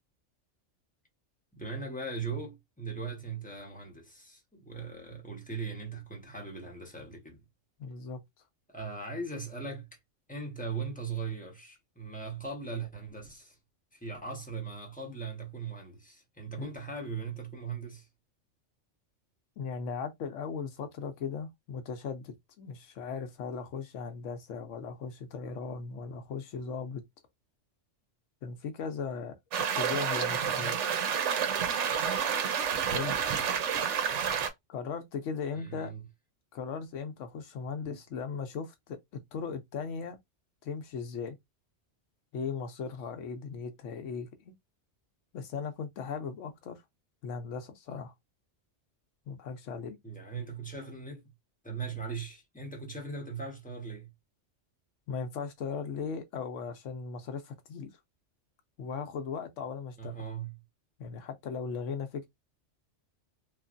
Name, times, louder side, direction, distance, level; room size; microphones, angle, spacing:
voice 1, 1.5-7.4 8.7-10.0 10.3-13.6 13.9-18.1 32.9-33.7 35.5-36.0 37.8-38.0 50.0-51.2 51.6-54.1 60.0-60.5, right 4 dB, 5° left, 0.9 m, -39 dB
voice 2, 7.8-8.2 16.6-16.7 19.6-27.0 28.4-29.4 29.7-30.8 32.9-33.1 34.4-35.9 36.5-40.2 40.6-41.4 42.3-44.5 45.3-46.8 47.2-48.1 49.3-50.0 55.1-57.9 58.8-60.1 61.0-62.3, left 5 dB, 80° left, 0.9 m, -38 dB
sound 1, 29.5-34.5, right 7 dB, 70° right, 1.0 m, -29 dB
3.1 x 2.4 x 2.5 m
omnidirectional pair, 1.3 m